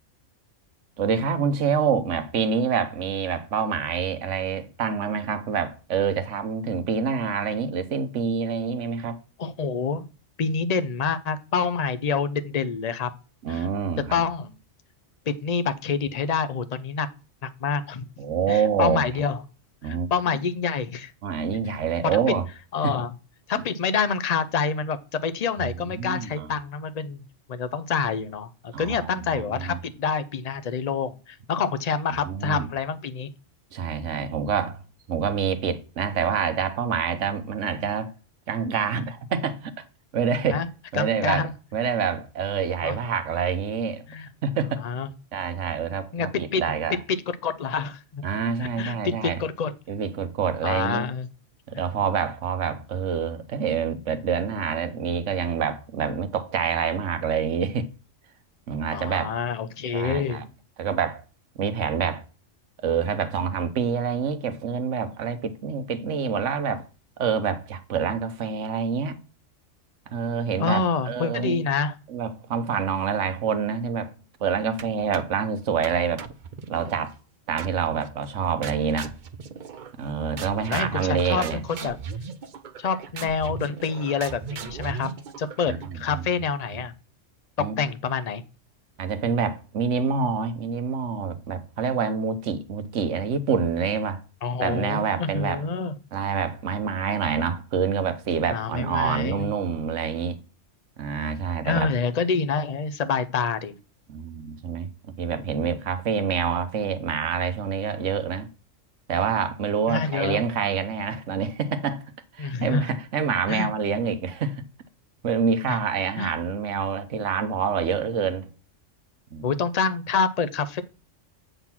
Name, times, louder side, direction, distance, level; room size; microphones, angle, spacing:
voice 1, 1.0-9.2 13.4-14.1 18.2-19.2 19.8-20.1 21.2-22.4 22.8-23.0 25.9-26.5 28.7-29.8 32.2-32.7 33.7-34.8 35.1-38.1 38.5-39.8 40.1-40.6 40.9-41.5 41.7-44.1 44.4-44.8 45.3-47.0 48.2-49.4 49.9-51.1 51.7-57.9 58.7-59.3 59.9-60.4 60.8-61.2 61.6-62.2 62.8-66.8 67.2-69.2 70.1-71.6 72.1-74.1 74.4-76.3 76.7-77.1 77.5-79.1 80.0-81.6 85.7-86.2 87.6-87.8 89.0-94.2 94.6-95.6 96.1-100.4 101.0-101.9 104.1-104.9 105.2-108.5 109.1-112.0 112.3-114.6 115.2-118.5 119.3-119.5, right 6 dB, 70° right, 1.2 m, -26 dB
voice 2, 9.4-10.0 10.4-13.1 13.5-13.7 14.1-14.5 15.3-17.1 17.4-18.1 18.5-19.4 19.8-21.1 22.0-22.4 22.7-23.1 23.5-27.2 27.5-33.3 40.5-40.7 40.9-41.5 42.8-43.0 44.1-44.3 44.8-45.1 46.1-46.7 47.4-48.2 48.8-49.7 50.6-51.3 58.9-60.4 70.6-71.9 80.7-82.0 82.8-85.1 85.4-86.9 87.6-88.4 94.4-95.9 98.5-99.5 101.6-103.7 109.9-110.4 112.4-112.8 113.5-113.7 115.7-115.8 116.2-116.3 119.4-120.8, left 5 dB, 45° left, 0.6 m, -27 dB
sound 1, 74.8-75.4 75.8-77.0 77.6-78.1 78.6-80.1 80.4-86.1, right 6 dB, 50° right, 0.6 m, -38 dB
8.0 x 3.9 x 5.9 m
omnidirectional pair, 1.3 m